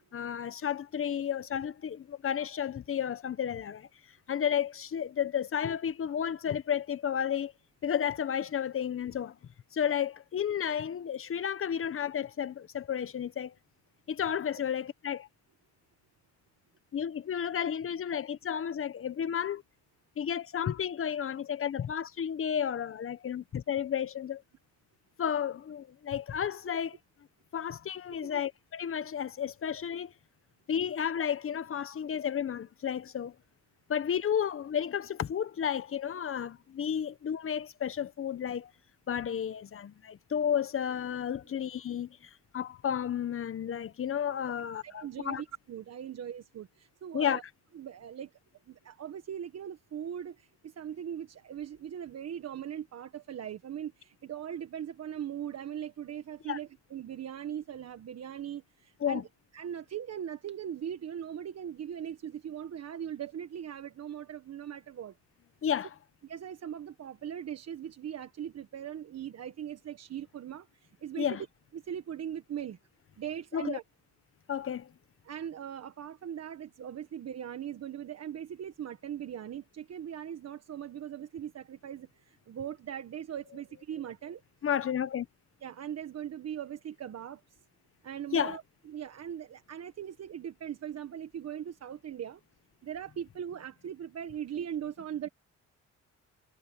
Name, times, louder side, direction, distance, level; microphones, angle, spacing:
voice 1, 0.1-3.9 4.3-7.5 7.8-9.4 9.7-13.5 14.1-15.3 16.9-19.6 20.2-24.4 25.2-26.9 27.5-30.1 30.7-33.3 33.9-38.7 39.1-45.4 47.1-47.4 56.5-56.6 59.0-59.2 65.6-65.9 71.2-71.4 73.5-73.8 74.5-74.9 84.6-85.3 88.3-88.6, left 8 dB, 45° left, 1.0 m, -32 dB
voice 2, 44.8-47.4 47.7-48.3 48.7-59.2 59.5-65.2 66.2-71.4 71.7-72.8 73.2-73.8 75.2-84.4 85.6-87.6 88.0-92.4 92.8-95.3, right 9 dB, 55° right, 1.5 m, -40 dB
cardioid pair, 90°, 30 cm